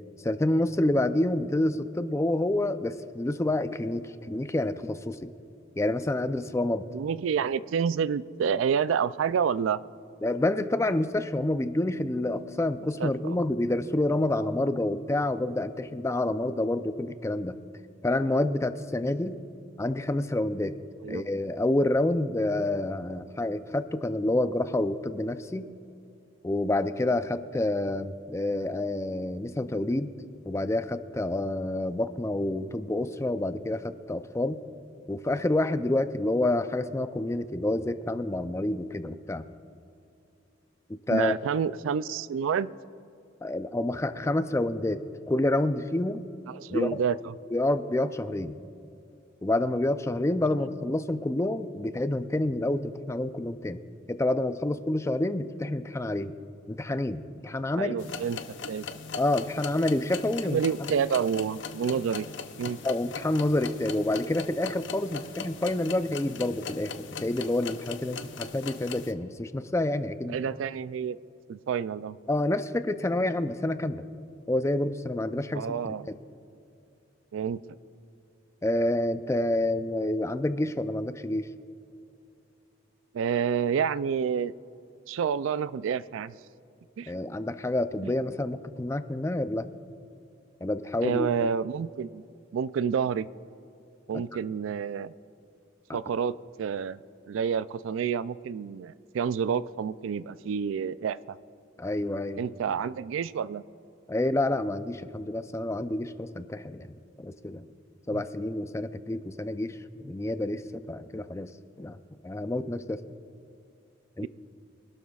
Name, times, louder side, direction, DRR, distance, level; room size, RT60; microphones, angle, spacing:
voice 1, 0.2-5.3 5.8-6.9 10.2-17.6 18.0-19.4 19.8-20.7 21.1-25.7 26.4-30.1 30.5-34.6 35.1-39.5 40.9-41.3 43.4-45.0 45.3-46.2 46.7-47.0 47.5-48.5 49.4-53.8 54.1-56.4 56.7-58.0 59.2-60.6 62.8-70.3 72.3-74.0 74.5-76.2 78.6-81.5 87.1-89.7 90.6-91.3 94.1-94.2 95.9-96.0 101.8-102.4 104.1-106.9 107.2-107.7 108.1-111.5 111.8-112.0 112.2-113.0 114.2-114.3, left 1 dB, 15° left, 11 dB, 0.4 m, -28 dB
voice 2, 6.9-9.8 13.0-13.4 21.0-21.2 41.1-42.7 46.5-47.3 57.8-58.4 58.7-58.9 60.5-62.3 62.6-62.8 70.3-71.2 71.5-72.2 75.5-76.1 77.3-77.6 83.1-84.5 85.1-86.3 87.0-87.1 88.0-88.1 91.0-92.2 92.5-93.3 94.1-95.1 95.9-97.0 97.3-101.2 102.4-103.6 108.1-108.2 114.2-114.3, right 7 dB, 80° right, 17 dB, 0.3 m, -29 dB
sound 1, 58.0-69.1, left 5 dB, 65° left, 0.6 m, -40 dB
25.0 x 12.0 x 2.4 m, 2.6 s
head